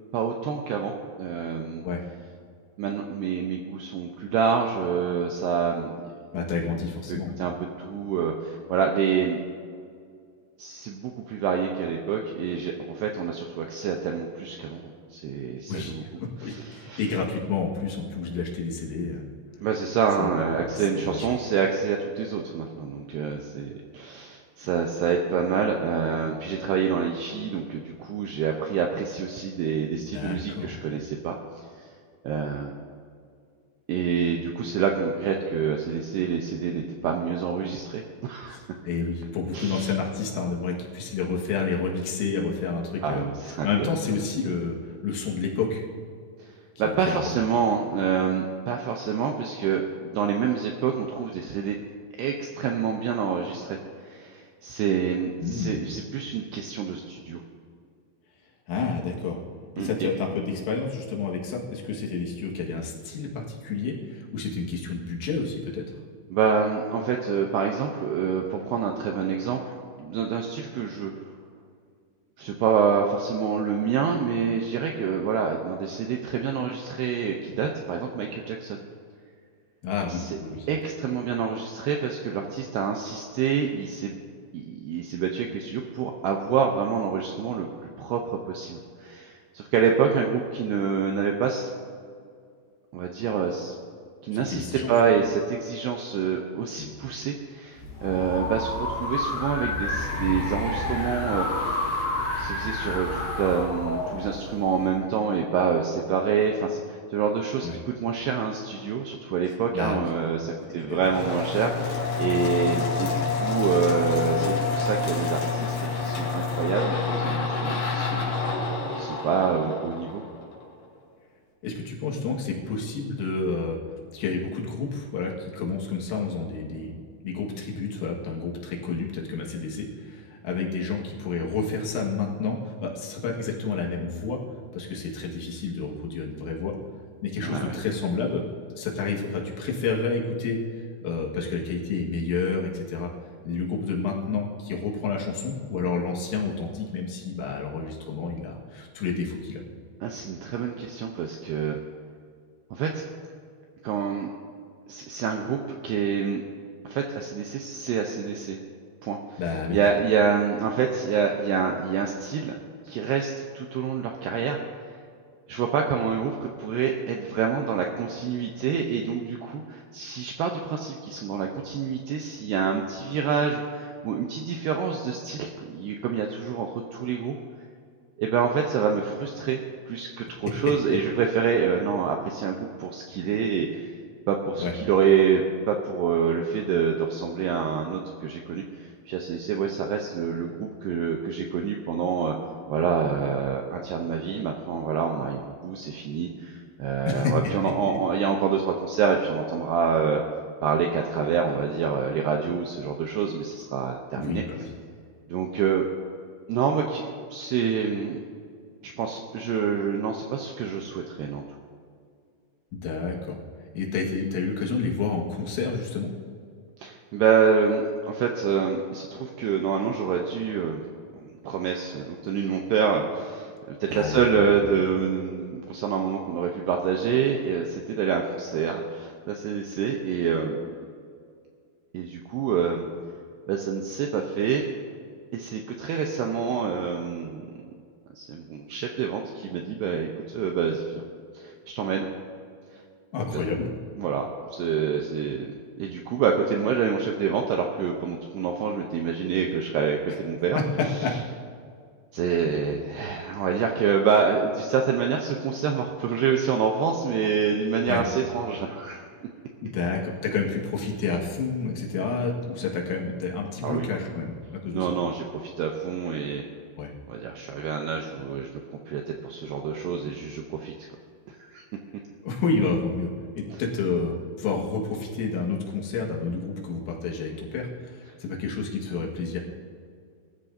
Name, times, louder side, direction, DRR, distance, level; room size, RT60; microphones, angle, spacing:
voice 1, 0.1-0.9 1.2-1.8 2.8-5.9 7.1-9.4 10.6-16.0 16.4-17.0 19.6-31.9 32.2-32.8 33.9-38.6 39.5-39.9 43.0-43.9 46.4-46.5 46.8-51.8 52.2-57.4 59.8-60.1 66.3-71.1 72.4-78.8 80.1-80.4 80.7-84.2 84.5-87.7 88.0-91.7 92.9-93.7 94.2-101.5 102.3-118.4 119.0-120.2 137.4-137.8 150.0-151.8 152.7-153.0 153.8-154.3 154.9-156.4 156.8-158.6 159.0-159.4 159.7-162.5 162.9-164.6 165.5-177.4 178.2-179.6 179.9-184.0 184.3-192.3 192.7-200.2 200.6-204.4 205.3-205.8 206.5-207.0 207.3-208.2 208.8-211.4 216.8-220.8 221.2-230.6 231.9-232.9 233.5-234.6 235.3-237.4 238.1-241.0 241.3-242.1 242.7-242.8 243.3-243.4 244.0-245.5 245.8-250.6 252.1-259.1 263.6-263.9 264.7-266.4 267.1-270.9 271.4-271.6, right 7 dB, 85° right, 2 dB, 2.4 m, -27 dB
voice 2, 6.3-7.4 15.7-19.2 20.2-21.3 30.0-30.8 38.5-38.6 38.9-45.9 46.8-47.2 55.4-55.8 58.7-59.4 59.8-65.8 79.8-80.7 94.3-94.9 96.8-96.9 107.6-107.8 109.7-110.1 110.9-111.0 121.6-123.8 124.1-134.4 134.7-136.8 137.2-138.4 138.7-140.6 141.0-143.1 143.4-149.6 159.4-159.8 180.9-181.0 184.6-184.7 197.1-197.3 197.9-198.0 204.2-204.7 212.7-213.4 213.7-216.1 223.9-224.5 243.1-243.7 250.8-251.2 257.8-258.0 259.6-264.9 266.8-266.9 272.2-279.4, left 4 dB, 85° left, -1 dB, 4.4 m, -29 dB
sound 1, 97.8-105.0, left 2 dB, 40° left, 5.3 m, -30 dB
sound 2, 111.1-120.6, left 4 dB, 65° left, 4.8 m, -28 dB
21.5 x 13.5 x 2.7 m, 2.2 s
omnidirectional pair, 5.7 m